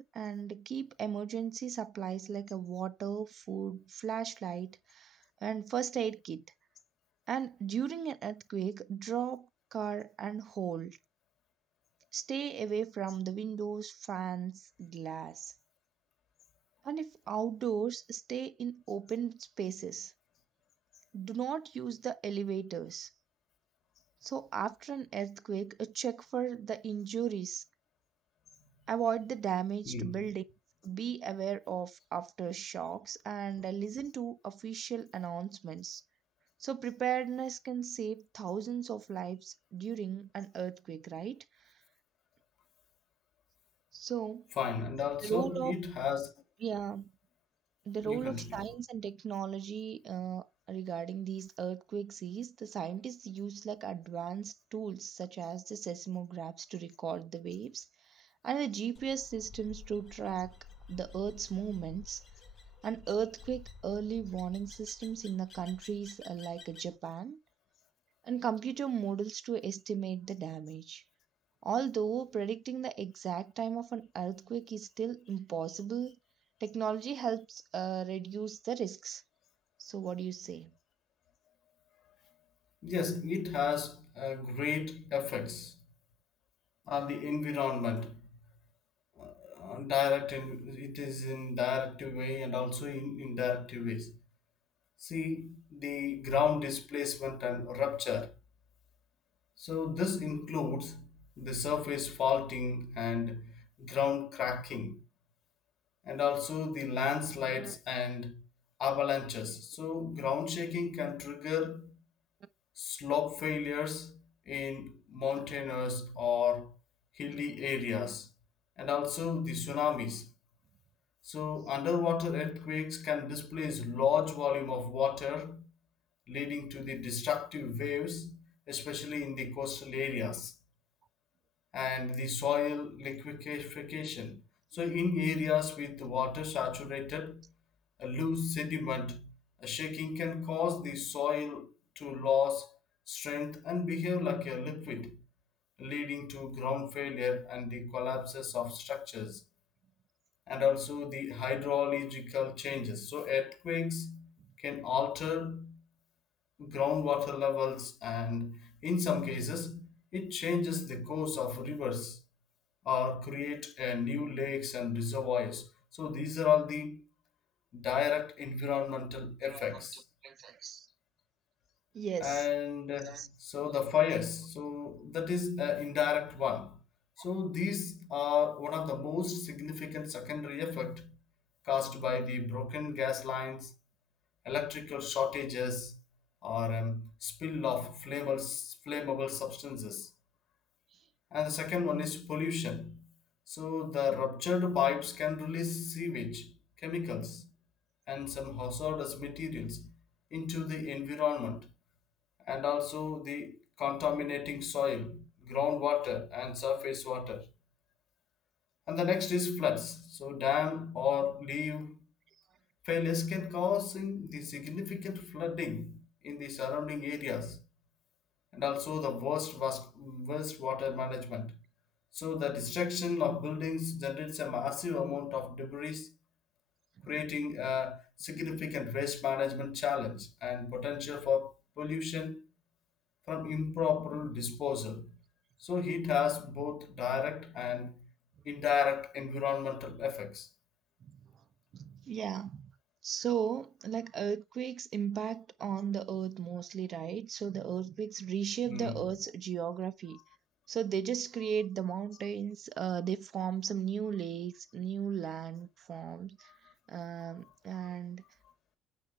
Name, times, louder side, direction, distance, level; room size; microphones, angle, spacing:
voice 1, 0.0-6.4 7.3-11.0 12.1-15.5 16.8-20.1 21.1-23.1 24.2-27.6 28.9-30.4 30.8-36.0 36.6-41.4 43.9-44.5 45.2-45.7 46.6-47.1 47.9-60.6 60.9-62.2 62.8-67.4 68.2-71.0 71.6-76.2 76.6-79.2 79.8-80.7 107.6-107.7 169.4-170.9 171.9-172.5 173.0-173.3 173.7-173.8 227.0-227.1 241.1-241.2 241.7-242.7 243.0-250.2 250.7-256.5 256.9-258.2, right 8 dB, 50° right, 1.2 m, -36 dB
voice 2, 29.9-30.3 44.6-46.3 48.0-48.6 82.8-85.7 86.9-88.3 89.2-94.2 95.0-98.3 99.6-101.1 101.4-105.0 106.0-108.4 108.8-112.0 112.8-116.7 117.2-118.3 118.8-120.3 121.2-125.7 126.3-130.5 131.7-134.4 134.7-137.5 138.0-139.3 139.6-142.8 143.1-145.2 145.8-149.4 150.5-154.3 154.6-155.8 156.6-162.2 162.8-167.1 167.7-170.0 172.2-176.8 177.2-181.1 181.7-183.7 184.4-186.0 186.4-190.1 191.3-193.1 193.5-197.4 198.1-200.0 200.3-201.7 202.5-207.5 208.9-212.0 212.8-217.6 218.5-221.6 222.1-226.1 227.1-232.5 233.3-235.1 235.6-238.1 238.4-240.5 248.7-249.0 256.4-256.6, left 7 dB, 50° left, 3.3 m, -34 dB
sound 1, 58.9-67.0, left 5 dB, 25° left, 5.0 m, -52 dB
9.5 x 8.9 x 3.5 m
cardioid pair, 120°, 0 cm